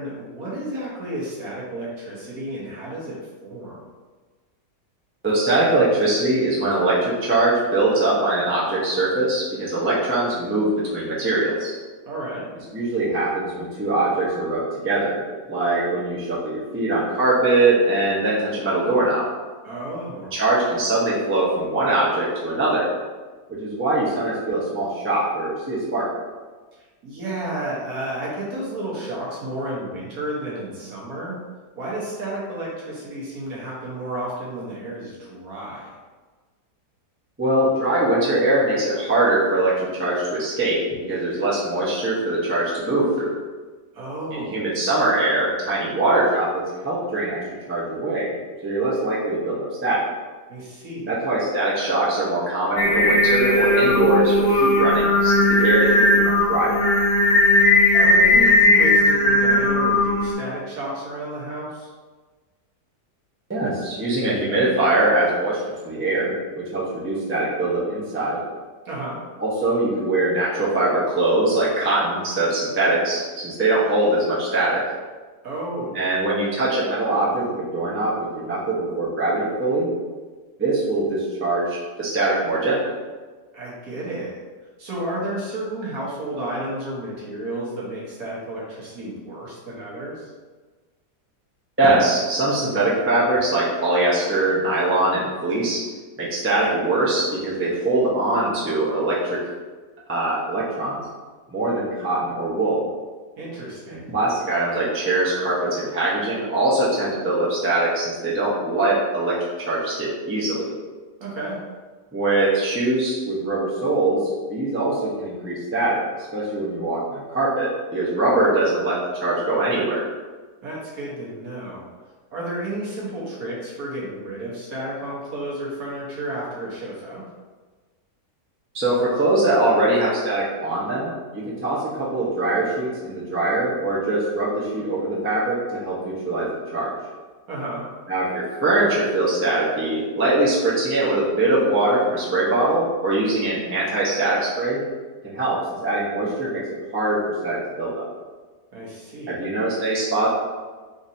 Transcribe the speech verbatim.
And what exactly is static electricity and how does it form? So, static electricity is when electric charge builds up on an object's surface because electrons move between materials. All right. This usually happens when two objects are rubbed together, like when you shuffle your feet on carpet and then touch a metal doorknob. The Oh, charge can suddenly flow from one object to another, which is why you sometimes feel a small shock or see a spark. yeah. Uh, I get those little shocks more in winter than in summer. Why does static electricity seem to happen more often when the air is dry? Well, dry winter air makes it harder for electric charge to escape because there's less moisture for the charge to move through. In Oh, humid summer air, tiny water droplets help drain extra charge away, so you're less likely to build up static. I That's see. why static shocks are more common in the winter or indoors with heat running, since the air is usually much drier. Are there any easy ways to prevent or reduce static shocks around the house? Yes, using a humidifier adds moisture to the air, which helps reduce static buildup inside. Uh huh. Also, you could wear natural fiber clothes like cotton instead of synthetics, since they don't hold as much static. Oh, And when you touch a metal object like a doorknob with your knuckle before grabbing it fully, this will discharge the static more gently. I get it. So, are there certain household items or materials that make static electricity worse than others? Yes, some synthetic fabrics like polyester, nylon, and fleece make static worse because they hold on to electric uh, electrons more than cotton or wool. And Interesting. plastic items like chairs, carpets, and packaging also tend to build up static since they don't let electric charge escape easily. Okay. With shoes with rubber soles, these also can increase static, especially when you're walking on carpet, because rubber doesn't let the charge go anywhere. That's good to know. Are there any simple tricks for getting rid of static on clothes or furniture after it shows up? So for clothes that already have static on them, you can toss a couple of dryer sheets in the dryer or just rub the sheet over the fabric to help neutralize the charge. Uh huh. Now, if your furniture feels staticky, lightly spritzing it with a bit of water from a spray bottle or using an anti-static spray can help since adding moisture makes it harder for static to build up. I Have see. you noticed any spots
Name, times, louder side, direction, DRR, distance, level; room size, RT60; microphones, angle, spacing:
voice 1, 0.0-3.2 3.4-3.9 12.1-12.4 19.6-20.3 27.0-31.4 31.8-36.0 43.9-44.6 50.5-51.1 57.9-61.9 68.8-69.2 75.4-76.0 83.5-84.4 84.8-90.3 103.4-104.1 111.2-111.6 120.6-121.9 122.3-127.2 137.5-137.8 148.7-149.4, right 1 dB, 60° right, -5 dB, 1.3 m, -31 dB
voice 2, 5.2-11.7 12.7-15.2 15.5-19.2 20.3-22.9 23.5-26.1 37.4-39.7 40.0-40.8 41.1-43.3 44.3-47.4 47.7-48.3 48.6-50.0 51.1-56.8 63.5-68.4 69.4-74.8 75.9-79.9 80.6-82.8 91.8-95.8 96.2-99.4 100.1-101.0 101.5-102.8 103.9-109.4 109.7-110.7 112.1-114.2 114.5-116.0 116.3-120.0 128.7-136.9 138.1-144.8 145.2-146.6 146.9-148.1 149.3-150.3, right 2 dB, 20° right, -8 dB, 0.3 m, -22 dB
Singing, 52.8-60.3, left 1 dB, 85° left, 1.3 m, -17 dB
3.7 x 2.8 x 2.6 m, 1.3 s
omnidirectional pair, 1.8 m